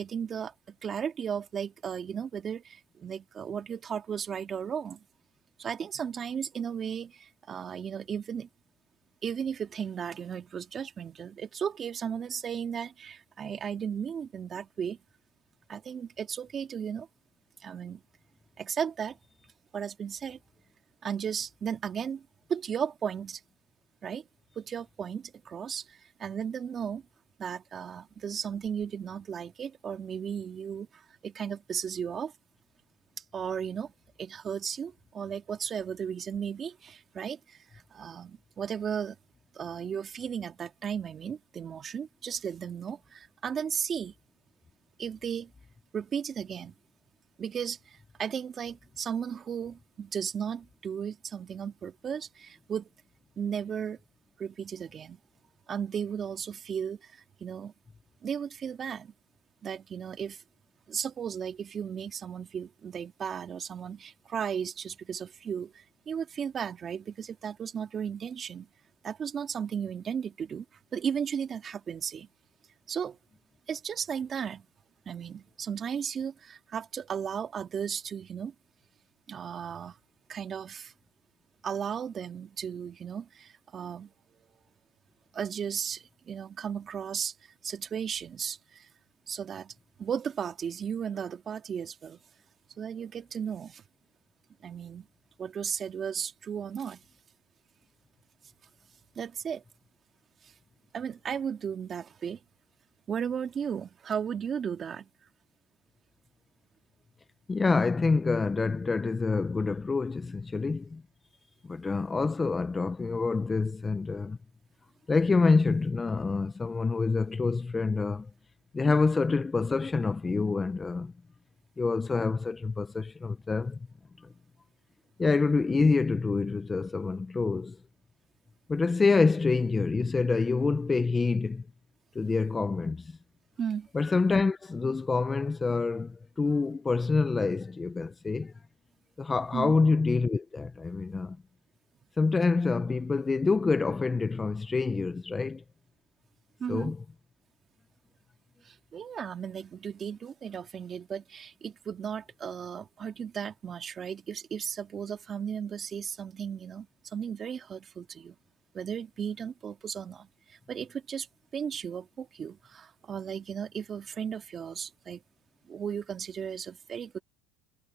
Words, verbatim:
getting the clarity of like uh, you know whether like uh, what you thought was right or wrong. So I think sometimes in a way, uh, you know even even if you think that you know it was judgmental, it's okay if someone is saying that i i didn't mean it in that way. I think it's okay to you know I mean accept that what has been said, and just then again put your point, right? Put your point across and let them know that uh, this is something you did not like it, or maybe you it kind of pisses you off, or you know it hurts you, or like whatsoever the reason may be, right? um, whatever uh, you're feeling at that time, I mean the emotion, just let them know, and then see if they repeat it again. Because I think like someone who does not do it something on purpose would never repeat it again, and they would also feel, you know they would feel bad that you know if suppose like if you make someone feel like bad, or someone cries just because of you, you would feel bad, right? Because if that was not your intention, that was not something you intended to do, but eventually that happens, see. So it's just like that. I mean, sometimes you have to allow others to, you know, uh, kind of allow them to, you know, uh, uh, just, you know, come across situations, so that both the parties, you and the other party as well, so that you get to know, I mean, what was said was true or not. That's it. I mean, I would do that way. What about you? How would you do that? Yeah, I think uh, that that is a good approach essentially. But uh, also, uh, talking about this, and uh, like you mentioned, you know, uh, someone who is a close friend, uh, they have a certain perception of you, and uh, you also have a certain perception of them. And, uh, yeah, it would be easier to do it with uh, someone close. But let's say a stranger, you said uh, you won't pay heed to their comments. Hmm. But sometimes those comments are too personalized, you can say. So how, how would you deal with that? I mean, uh, sometimes uh, people they do get offended from strangers, right? Mm-hmm. So Yeah, I mean, like, do they do get offended? But it would not uh, hurt you that much, right? If if suppose a family member says something, you know, something very hurtful to you, whether it be it on purpose or not, but it would just pinch you or poke you, or like you know, if a friend of yours, like who you consider as a very good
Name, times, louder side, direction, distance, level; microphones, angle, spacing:
voice 1, 0.0-5.0 5.6-8.5 9.2-15.0 15.7-17.1 17.6-18.0 18.6-19.2 19.7-20.4 21.0-22.2 22.5-23.4 24.0-24.2 24.6-27.0 27.4-32.3 33.3-33.9 34.2-37.7 37.9-39.2 39.5-44.1 45.0-45.5 45.9-46.7 47.4-52.9 53.4-54.0 54.4-55.2 55.7-57.7 58.2-59.1 59.6-60.4 60.9-68.7 69.0-70.6 70.9-72.3 72.9-73.2 73.7-74.7 75.1-78.5 79.3-80.0 80.3-80.9 81.6-84.1 85.3-88.9 89.3-89.7 90.0-92.2 92.8-93.8 94.6-95.1 95.4-97.0 99.2-99.6 100.9-102.4 103.1-105.1 133.6-133.9 139.5-139.7 146.6-146.9 148.6-158.4 158.7-161.3 161.5-165.2 165.7-167.2, right 7 dB, 35° right, 2.4 m, -35 dB
voice 2, 107.5-111.0 111.6-114.4 115.1-118.3 118.7-121.1 121.8-123.8 125.2-127.8 128.7-131.7 132.1-133.2 133.9-138.5 139.2-141.4 142.2-145.6 146.7-147.0, left 4 dB, 20° left, 0.9 m, -27 dB
supercardioid pair, 105°, 0 cm